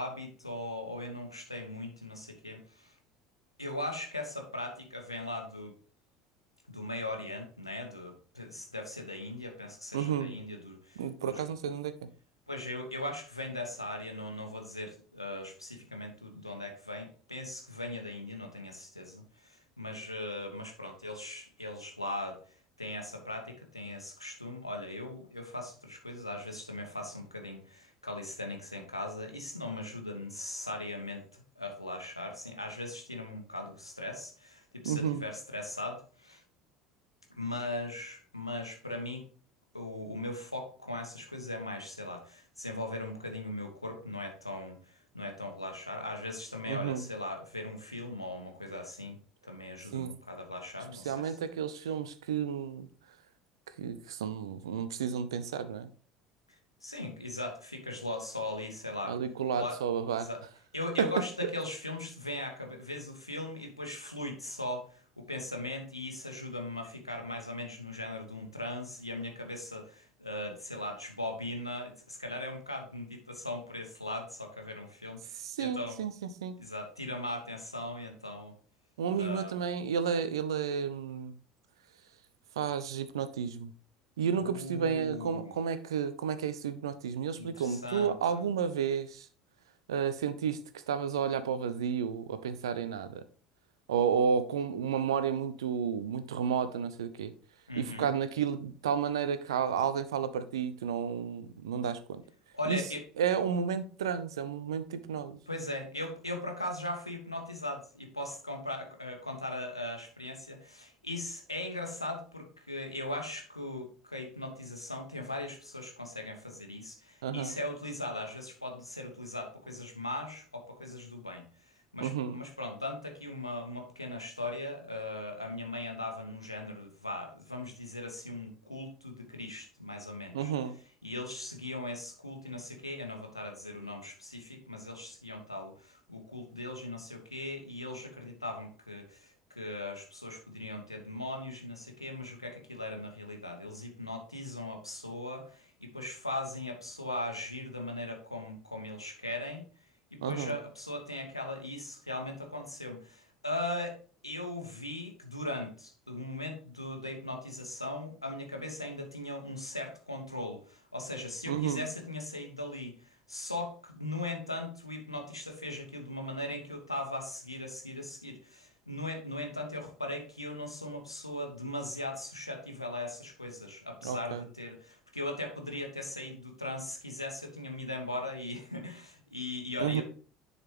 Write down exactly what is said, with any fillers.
hábito ou, ou eu não gostei muito, não sei o quê. Eu acho que essa prática vem lá do, do Meio Oriente, né? Do, deve ser da Índia, penso que seja uhum. da Índia. Do, Por acaso não sei de onde é que é. Pois, eu, eu acho que vem dessa área, não, não vou dizer uh, especificamente de onde é que vem. Penso que venha da Índia, não tenho a certeza. Mas, uh, mas pronto, eles, eles lá têm essa prática, têm esse costume. Olha, eu, eu faço outras coisas, às vezes também faço um bocadinho calisthenics em casa. Isso não me ajuda necessariamente a relaxar, sim. Às vezes tira-me um bocado do stress, tipo se uhum. eu estiver estressado. Mas, mas para mim, o, o meu foco com essas coisas é mais, sei lá, desenvolver um bocadinho o meu corpo, não é tão, não é tão relaxar. Às vezes também, uhum. olha, sei lá, ver um filme ou uma coisa assim, também ajuda sim. um bocado a relaxar. Especialmente aqueles filmes que, que, que são, não precisam de pensar, não é? Sim, exato. Ficas logo só ali, sei lá. Ali colado lá, só a babar. Eu, eu gosto daqueles filmes que vêm à cabeça, vês o filme e depois flui-te só o pensamento e isso ajuda-me a ficar mais ou menos no género de um transe e a minha cabeça, uh, sei lá, desbobina. Se calhar é um bocado de meditação por esse lado, só que a ver um filme. Sim, então, sim, sim, sim. Exato, tira-me a atenção e então... Um amigo uh... meu também, ele é, ele é, faz hipnotismo. E eu nunca percebi bem como, como, é que, como é que é isso do hipnotismo. E ele explicou-me, tu alguma vez uh, sentiste que estavas a olhar para o vazio, a pensar em nada? Ou, ou com uma memória muito, muito remota, não sei o quê. E uhum. focado naquilo de tal maneira que alguém fala para ti e tu não, não dás conta. Olha, isso eu... é um momento de transe, é um momento de hipnose. Pois é, eu, eu por acaso já fui hipnotizado e posso comprar, uh, contar a, a experiência. Isso é engraçado porque eu acho que, que a hipnotização tem várias pessoas que conseguem fazer isso. Uhum. E isso é utilizado, às vezes pode ser utilizado para coisas más ou para coisas do bem. Mas, uhum. mas pronto, dando-te aqui uma, uma pequena história, uh, a minha mãe andava num género de, vá, vamos dizer assim, um culto de Cristo, mais ou menos. Uhum. E eles seguiam esse culto e não sei o quê, eu não vou estar a dizer o nome específico, mas eles seguiam tal, o culto deles e não sei o quê, e eles acreditavam que, que as pessoas poderiam ter demónios e não sei o quê, mas o que é que aquilo era na realidade? Eles hipnotizam a pessoa e depois fazem a pessoa agir da maneira como, como eles querem, e depois uhum. a pessoa tem aquela... E isso realmente aconteceu. Uh, eu vi que durante o momento do, da hipnotização a minha cabeça ainda tinha um certo controle. Ou seja, se eu uhum. quisesse eu tinha saído dali. Só que, no entanto, o hipnotista fez aquilo de uma maneira em que eu estava a seguir, a seguir, a seguir. No, no entanto, eu reparei que eu não sou uma pessoa demasiado suscetível a essas coisas. Apesar okay. de ter... Porque eu até poderia ter saído do transe se quisesse, eu tinha-me ido embora e... E, e olha, uhum.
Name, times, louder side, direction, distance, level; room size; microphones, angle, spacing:
voice 1, 0.0-2.9 3.6-5.7 6.7-11.4 12.5-22.4 22.8-36.4 37.4-39.2 39.7-49.2 49.5-51.3 56.8-59.2 59.6-59.8 60.2-60.4 60.7-76.0 76.6-78.5 79.2-79.6 84.4-85.5 87.3-88.4 97.7-98.1 102.5-103.0 105.5-121.4 121.9-130.5 131.0-149.7 150.1-153.9 154.2-180.0, left 1 dB, 90° left, 1.1 m, -39 dB
voice 2, 9.9-10.3 11.0-11.9 34.8-35.2 46.7-47.0 49.9-50.1 51.0-52.9 53.8-55.9 59.1-60.3 61.0-61.1 61.4-61.5 75.4-76.6 79.0-81.3 82.6-83.7 84.2-89.3 89.9-90.6 90.9-93.2 93.9-97.3 97.8-102.2 102.7-102.8 103.2-105.4 117.2-117.6 122.0-122.4 130.3-130.8 150.2-150.5 161.5-161.9 174.0-174.5 179.8-180.0, right 7 dB, 70° right, 0.6 m, -32 dB
10.0 x 4.1 x 3.1 m
figure-of-eight pair, 65°, 3 cm